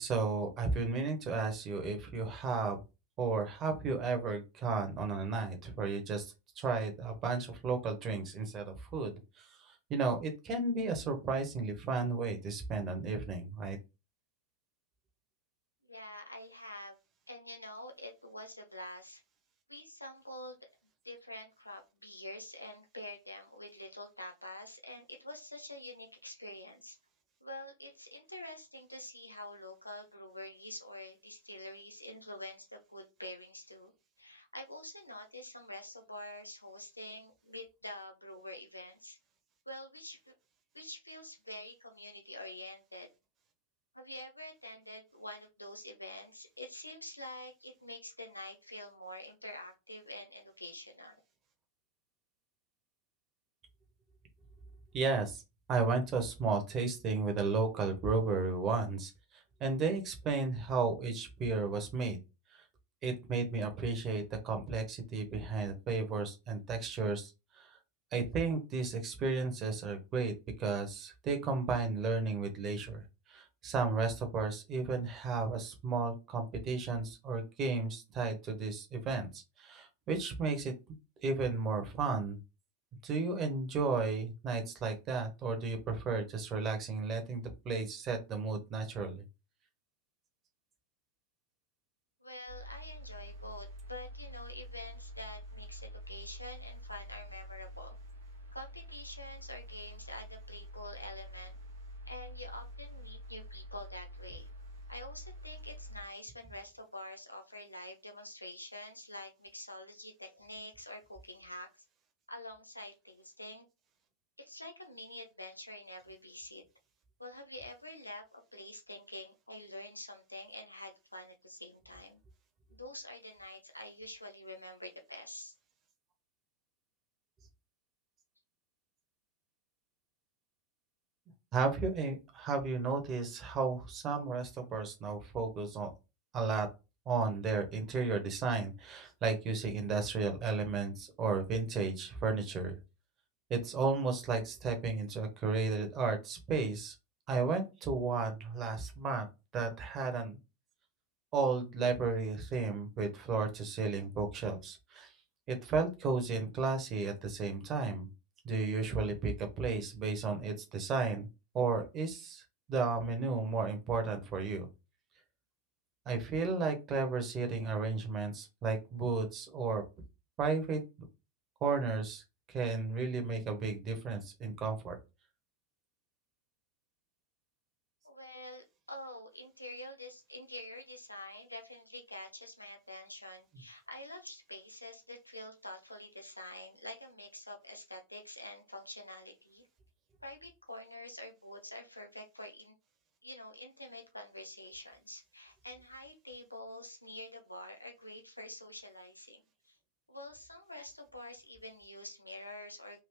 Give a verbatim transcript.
So, I've been meaning to ask you if you have or have you ever gone on a night where you just tried a bunch of local drinks instead of food? You know, it can be a surprisingly fun way to spend an evening, right? Yeah, I have. And you know, it was a blast. We sampled different craft beers and paired them with little tapas, and it was such a unique experience. Well, it's interesting to see how local breweries or distilleries influence the food pairings too. I've also noticed some resto bars hosting meet the brewer events, well, which which feels very community oriented. Have you ever attended one of those events? It seems like it makes the night feel more interactive and educational. Yes, I went to a small tasting with a local brewery once, and they explained how each beer was made. It made me appreciate the complexity behind flavors and textures. I think these experiences are great because they combine learning with leisure. Some restaurants even have a small competitions or games tied to these events, which makes it even more fun. Do you enjoy nights like that, or do you prefer just relaxing and letting the place set the mood naturally? Well, I enjoy both, but you know, events that mix education and fun are memorable. Competitions or games add a playful element, and you often meet new people that way. I also think it's nice when resto bars offer live demonstrations like mixology techniques or cooking hacks alongside tasting. It's like a mini adventure in every visit. Well, have you ever left a place thinking I learned something and had fun at the same time? Those are the nights I usually remember the best. Have you a- have you noticed how some restaurants now focus on a lot on their interior design, like using industrial elements or vintage furniture? It's almost like stepping into a curated art space. I went to one last month that had an old library theme with floor to ceiling bookshelves. It felt cozy and classy at the same time. Do you usually pick a place based on its design, or is the menu more important for you? I feel like clever seating arrangements, like booths or private corners, can really make a big difference in comfort. Well, oh, interior this interior design definitely catches my attention. I love spaces that feel thoughtfully designed, like a mix of aesthetics and functionality. Private corners or booths are perfect for in, you know, intimate conversations. And high tables near the bar are great for socializing. Well, some resto bars even use mirrors or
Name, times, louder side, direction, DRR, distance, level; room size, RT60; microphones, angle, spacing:
voice 1, 0.0-2.8 3.2-13.8 54.9-55.4 55.7-59.1 59.6-62.2 62.5-62.6 63.0-67.8 68.1-70.3 70.6-73.0 73.3-80.7 81.2-82.4 83.0-89.2 131.5-135.9 136.3-136.7 137.1-142.8 143.5-146.9 147.3-149.3 149.5-150.4 151.3-155.1 155.5-158.1 158.4-161.3 161.5-162.4 162.7-164.7 166.1-169.8 170.4-171.1 171.6-172.2 172.5-175.0, right 4 dB, 30° right, 5 dB, 1.0 m, -33 dB
voice 2, 15.9-16.9 17.3-19.2 19.7-20.7 21.0-27.0 27.4-33.9 34.2-39.2 39.7-40.3 40.7-43.1 43.9-51.1 92.2-98.0 98.5-101.5 102.1-104.5 104.9-111.8 112.3-113.6 114.4-116.6 117.2-122.2 122.8-125.5 178.0-189.6 190.2-192.7 193.2-199.8 200.1-203.0, left 1 dB, 85° left, 4 dB, 0.5 m, -47 dB
sound 1, 92.5-106.0, equal, 70° right, 0.6 m, -47 dB
3.5 x 2.8 x 3.0 m, 0.27 s
figure-of-eight pair, 90°, 0 cm